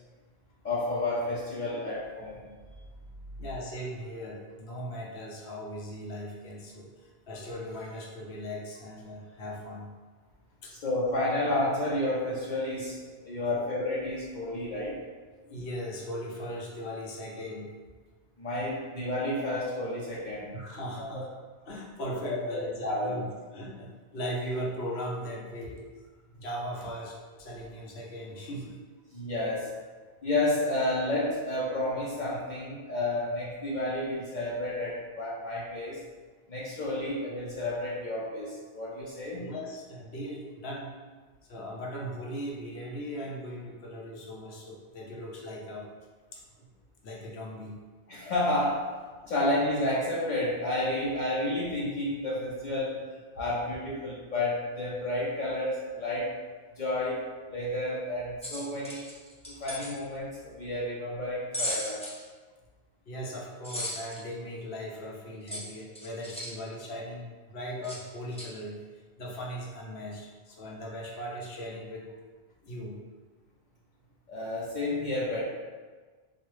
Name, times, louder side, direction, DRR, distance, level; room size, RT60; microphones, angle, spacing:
voice 1, 0.6-2.5 10.7-13.0 13.2-15.0 18.4-20.5 21.0-21.2 22.3-23.2 29.1-29.7 30.2-36.0 36.5-39.5 48.1-48.9 49.3-53.0 53.3-56.3 56.8-59.1 59.6-62.0 74.3-75.4, left 1 dB, 55° left, -6 dB, 0.6 m, -31 dB
voice 2, 3.4-9.9 10.6-10.7 13.4-13.6 15.4-17.7 20.5-21.3 21.7-25.9 26.4-28.8 39.4-40.9 41.5-45.9 46.3-46.7 47.0-47.8 49.2-49.3 59.5-59.6 63.1-68.8 69.2-72.1 72.6-73.0, equal, 85° left, -1 dB, 0.9 m, -38 dB
sound 1, 58.4-59.9 61.5-62.2 63.6-64.2 65.5-66.5 67.8-68.0 68.3-68.5, left 1 dB, 10° left, 0.4 m, -36 dB
3.9 x 2.1 x 3.1 m, 1.4 s
omnidirectional pair, 1.1 m